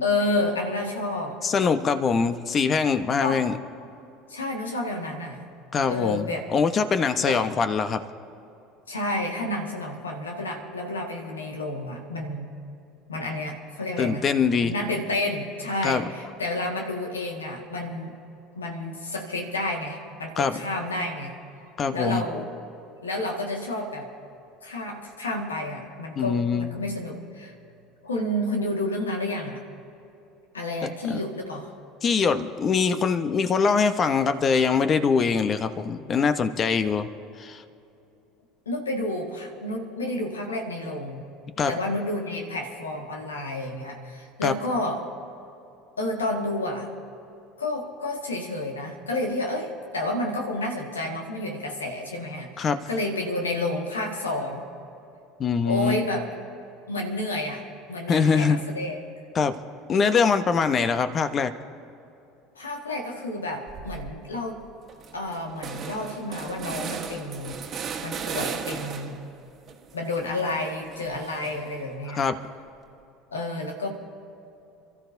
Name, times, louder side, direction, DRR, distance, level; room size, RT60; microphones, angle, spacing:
voice 1, 0.0-1.4 3.2-3.4 4.3-5.4 5.9-6.4 7.2-7.4 8.9-12.5 13.1-14.2 14.6-18.2 18.6-21.3 21.9-22.5 23.0-24.1 24.6-27.5 28.0-29.6 30.5-31.7 38.7-41.3 41.7-45.0 46.0-46.9 47.6-54.6 55.6-56.3 56.9-57.6 57.9-59.0 62.6-64.6 65.1-67.6 68.0-69.2 69.9-72.2 73.3-73.9, left 1 dB, 85° left, 2 dB, 1.8 m, -30 dB
voice 2, 1.4-3.6 5.7-8.0 14.0-14.7 15.8-16.0 20.4-20.6 21.8-22.2 26.2-26.7 30.8-31.2 32.0-37.1 37.4-37.6 41.6-41.7 44.4-44.5 52.6-52.8 55.4-56.0 58.1-58.6 59.3-59.6 59.9-61.5 72.1-72.4, left 5 dB, 35° left, 10 dB, 1.0 m, -23 dB
sound 1, 63.7-64.1 64.6-64.7 64.9-69.3 69.7-71.8, right 6 dB, 40° right, 1.5 m, -36 dB
28.5 x 13.5 x 2.7 m, 2.8 s
hypercardioid pair, 70°, 0 cm